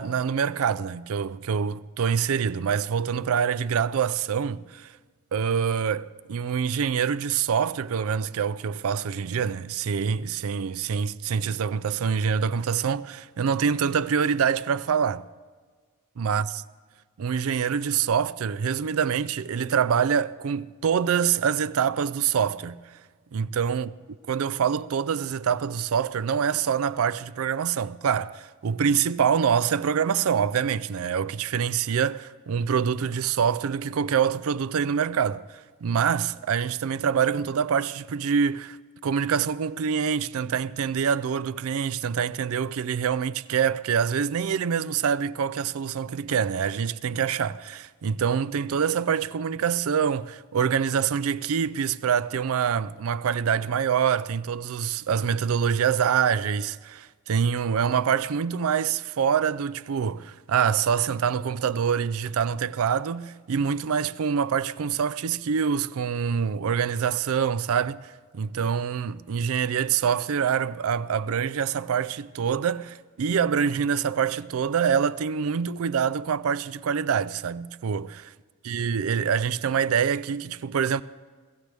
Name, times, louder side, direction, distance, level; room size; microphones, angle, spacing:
voice 1, 0.0-4.9 5.3-15.2 16.2-16.6 17.2-22.8 23.3-23.9 24.3-35.4 35.8-38.8 39.0-78.3 78.6-81.0, right 7 dB, 70° right, 0.4 m, -25 dB
22.0 x 15.0 x 3.4 m
head